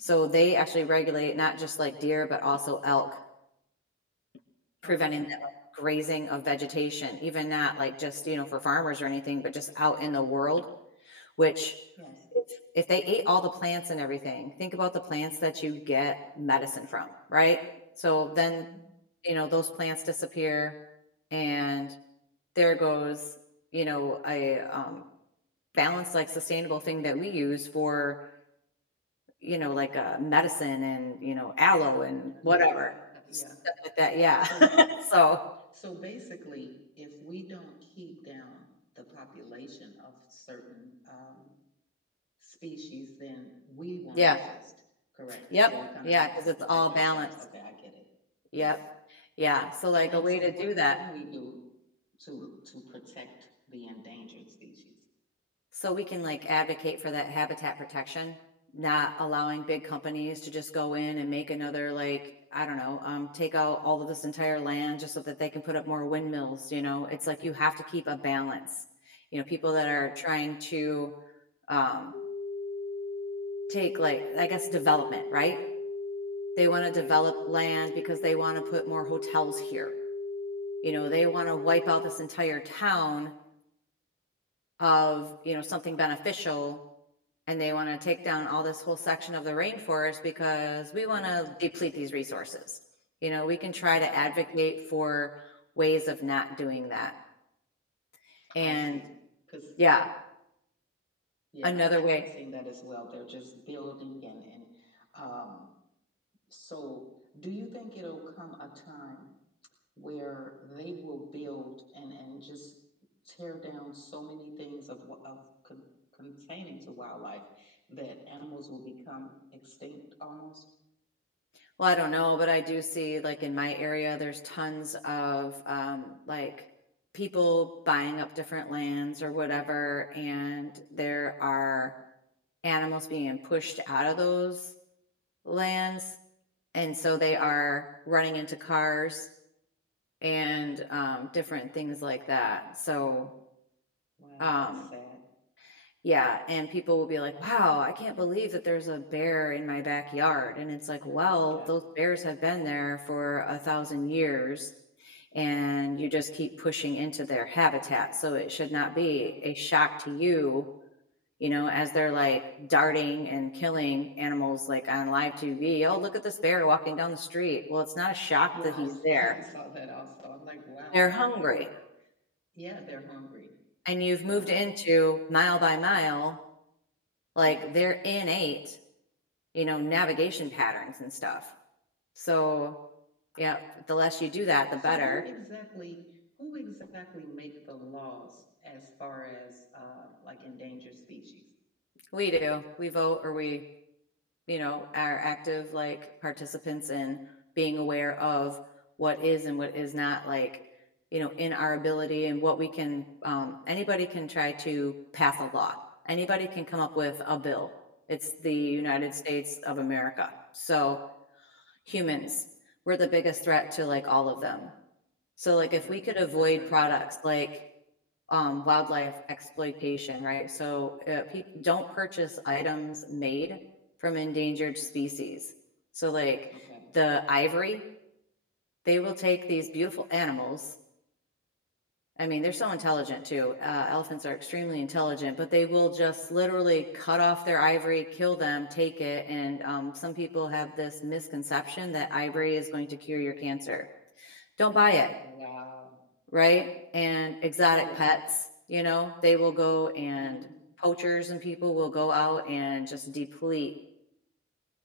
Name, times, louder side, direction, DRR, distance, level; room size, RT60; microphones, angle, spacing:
voice 1, 0.0-3.1 4.8-10.7 11.1-11.7 12.3-12.4 12.7-17.6 18.0-18.6 19.2-20.7 21.3-21.9 22.5-23.2 23.7-25.0 25.7-28.1 29.4-32.9 33.3-35.4 44.2-44.4 45.5-45.7 46.0-47.3 48.5-48.8 49.4-51.0 55.8-58.4 58.7-62.2 62.5-68.6 69.1-71.1 71.7-72.1 73.7-75.6 76.6-79.9 80.8-83.3 84.8-86.8 87.5-92.6 93.2-95.3 95.8-97.1 98.5-99.0 99.8-100.1 101.6-102.2 121.8-126.5 127.1-131.9 132.6-134.6 135.4-136.0 136.7-139.3 140.2-143.3 144.4-144.8 146.0-154.7 155.0-160.6 161.4-169.3 170.9-171.7 173.8-176.4 177.4-178.8 179.5-181.4 182.2-182.7 183.3-183.6 183.9-185.2 192.1-193.6 194.5-196.0 196.2-197.2 197.6-198.5 199.0-200.5 201.1-205.8 206.0-207.7 208.1-211.0 211.9-212.4 212.9-214.7 215.4-217.5 218.3-223.6 224.0-225.4 225.9-226.4 226.9-227.8 228.8-230.7 232.2-243.8 244.2-245.1 246.3-246.7 246.9-248.2 248.7-250.4 250.8-253.7, left 2 dB, 75° left, 3 dB, 1.3 m, -28 dB
voice 2, 4.8-5.3 12.0-12.2 18.5-18.8 32.2-33.6 34.4-34.7 35.7-38.7 38.9-41.5 42.4-44.6 45.1-45.4 45.7-46.3 46.7-48.0 48.5-48.8 49.9-51.6 52.2-54.9 77.0-77.1 91.1-91.3 93.9-94.4 98.5-99.1 99.5-99.7 101.5-105.7 106.5-107.0 107.3-109.2 110.0-112.7 113.2-115.8 116.2-120.6 136.9-137.3 144.2-145.2 151.4-151.7 159.1-159.4 168.5-171.8 172.5-173.5 174.3-174.6 177.4-177.7 184.8-191.4 208.8-209.1 215.7-216.0 216.4-216.9 226.5-226.8 245.2-246.0 247.8-248.1 250.2-250.5, equal, 30° left, -1 dB, 6.3 m, -45 dB
sound 1, 72.1-82.1, left 3 dB, 55° left, 6.8 m, -36 dB
23.5 x 20.5 x 6.3 m, 0.75 s
head